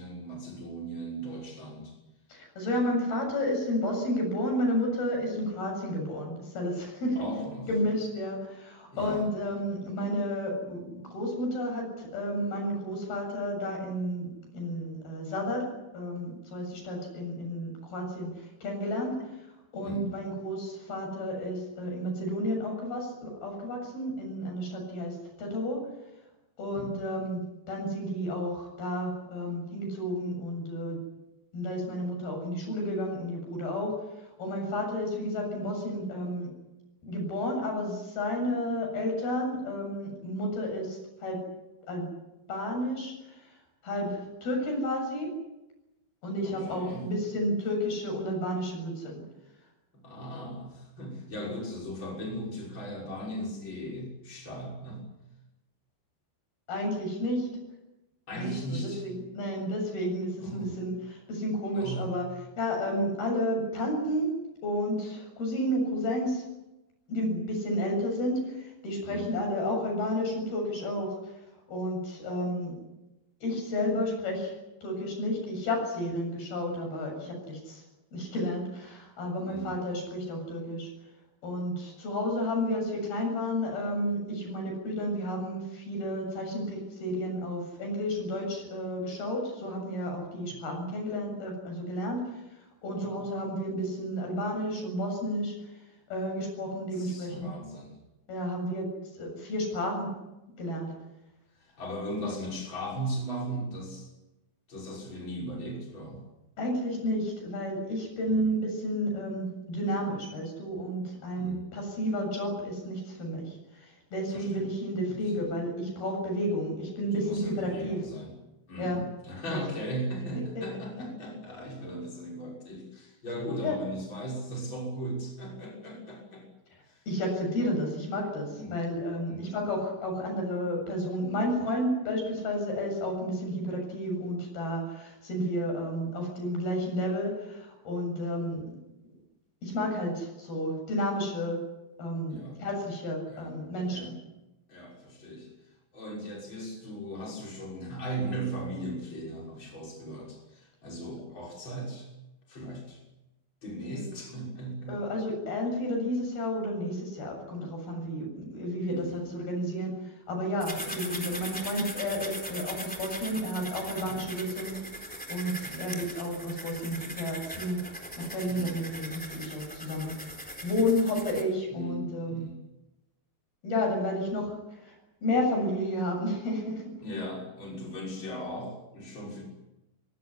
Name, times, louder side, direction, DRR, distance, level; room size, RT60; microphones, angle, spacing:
voice 1, 0.0-1.9 7.2-7.7 8.9-9.3 19.8-20.1 26.7-26.9 46.4-47.1 49.9-55.1 58.3-59.0 60.4-60.9 61.7-62.1 69.0-69.3 79.5-79.8 90.5-90.6 93.0-93.3 96.9-97.9 101.6-104.1 104.7-106.2 108.3-108.4 111.3-111.6 114.3-114.7 115.1-115.5 117.1-118.3 118.7-126.4 126.8-127.0 127.6-127.8 128.5-128.8 129.2-129.5 142.3-142.6 143.3-143.6 143.9-144.1 144.7-145.5 145.9-152.1 152.5-153.0 153.6-155.0 158.8-159.2 160.7-161.0 164.1-164.3 165.6-165.9 168.5-168.7 171.7-172.6 177.0-179.4, right 1 dB, 30° left, -1 dB, 6.6 m, -38 dB
voice 2, 2.3-7.3 7.7-19.5 19.7-25.8 26.6-31.0 31.5-34.0 34.4-36.5 37.0-41.4 41.9-42.1 42.5-43.6 43.8-45.3 46.2-49.2 56.7-57.5 58.4-62.3 62.6-64.3 64.6-66.5 67.1-71.2 71.7-72.8 73.4-74.6 74.8-77.8 78.1-80.9 81.4-92.4 92.8-95.5 96.1-97.5 98.3-98.9 99.2-100.1 100.6-100.9 106.6-118.0 118.8-119.0 119.4-119.6 123.6-123.8 127.1-138.8 139.6-141.6 142.0-144.1 153.9-154.1 154.9-164.8 165.3-172.4 173.6-175.0 175.2-176.9, equal, 75° left, 2 dB, 9.3 m, -31 dB
sound 1, 160.6-171.4, equal, ahead, 3.3 m, -40 dB
22.0 x 21.0 x 10.0 m, 0.97 s
omnidirectional pair, 4.4 m